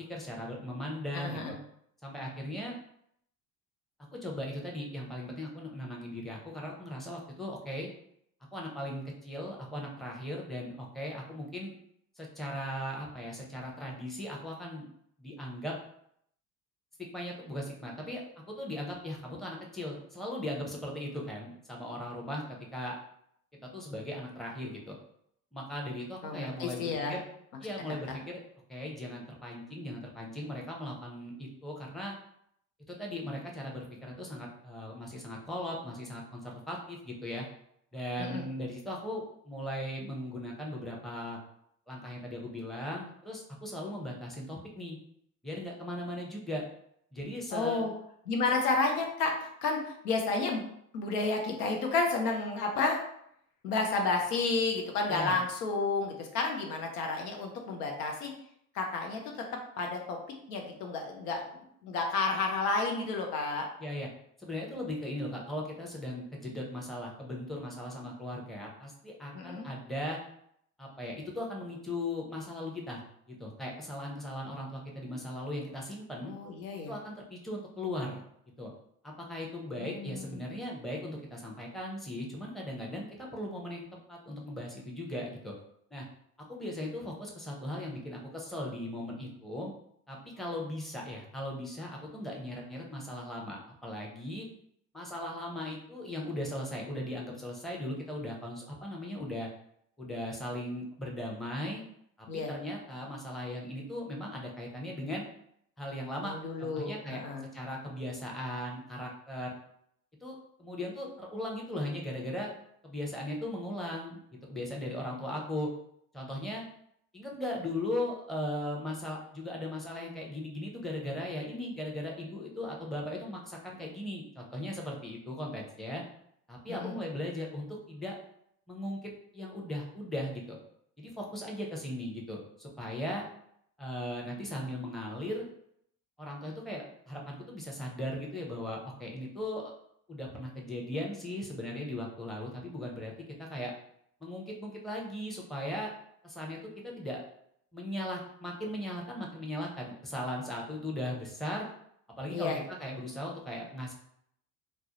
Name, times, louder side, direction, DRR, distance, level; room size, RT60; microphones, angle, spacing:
voice 1, 0.0-1.4 2.0-2.7 4.1-7.9 8.5-11.7 12.2-14.8 15.2-15.7 17.1-18.2 18.5-22.4 22.7-22.9 23.7-25.0 25.5-27.3 27.6-28.4 28.7-32.1 32.9-37.5 37.9-41.4 41.9-45.0 45.4-46.6 47.1-47.8 55.1-55.4 63.8-64.1 64.4-70.2 70.8-73.0 73.3-76.3 76.9-78.2 78.6-78.7 79.0-85.5 85.9-86.0 86.5-89.7 90.1-94.5 94.9-99.5 100.0-101.8 102.2-105.3 105.8-107.2 107.5-109.5 110.2-112.5 112.8-114.2 114.5-115.7 116.1-116.6 117.1-126.0 126.5-128.2 128.7-130.6 131.0-133.2 133.8-135.5 136.2-139.7 140.1-143.1 143.4-143.7 144.2-145.9 146.2-146.6 146.8-147.2 147.7-151.7 152.2-153.9, left 1 dB, ahead, -2 dB, 0.6 m, -38 dB
voice 2, 1.1-1.6 26.2-27.2 28.1-28.2 38.2-38.4 47.5-47.9 48.3-50.6 50.9-53.0 53.6-58.3 58.7-59.4 59.8-60.2 60.5-63.7 69.3-69.7 76.2-76.9 79.8-80.4 102.3-102.5 106.2-107.4 126.7-126.9 152.3-152.6, left 3 dB, 85° left, 2 dB, 0.6 m, -31 dB
2.3 x 2.0 x 2.8 m, 0.71 s
hypercardioid pair, 70°, 45 cm